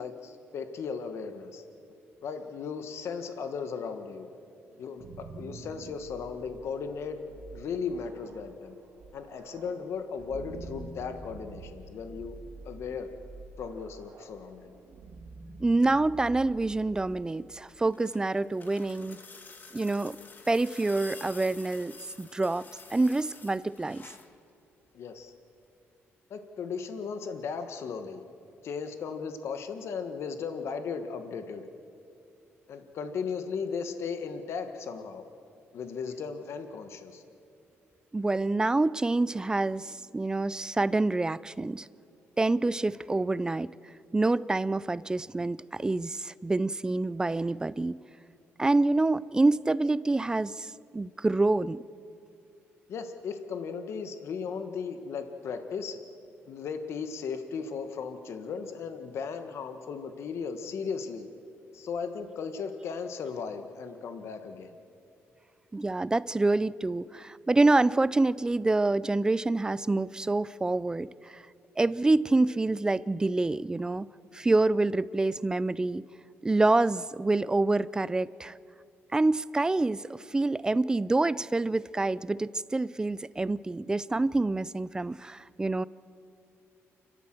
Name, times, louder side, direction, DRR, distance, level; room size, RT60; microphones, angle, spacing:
voice 1, 0.0-1.6 2.2-4.3 4.8-7.2 7.5-8.7 9.1-12.4 12.6-13.1 13.6-14.7 24.9-25.3 26.3-28.2 28.6-31.7 32.7-35.2 35.7-37.2 52.9-56.0 56.4-61.3 61.7-64.7, left 5 dB, 65° left, 7 dB, 1.5 m, -36 dB
sound 1, 4.7-17.6, right 3 dB, 60° right, 2.3 m, -47 dB
voice 2, 15.6-19.2 19.7-20.2 20.5-24.1 38.1-41.9 42.4-43.7 44.1-48.0 48.6-51.8 65.7-71.4 71.8-74.1 74.3-76.0 76.4-78.5 79.1-85.8, right 2 dB, 15° right, 19 dB, 0.4 m, -27 dB
sound 2, 17.6-24.4 25.6-25.7, left 4 dB, 40° left, 1.7 m, -50 dB
29.5 x 13.0 x 7.8 m, 2.5 s
cardioid pair, 120°, 5 cm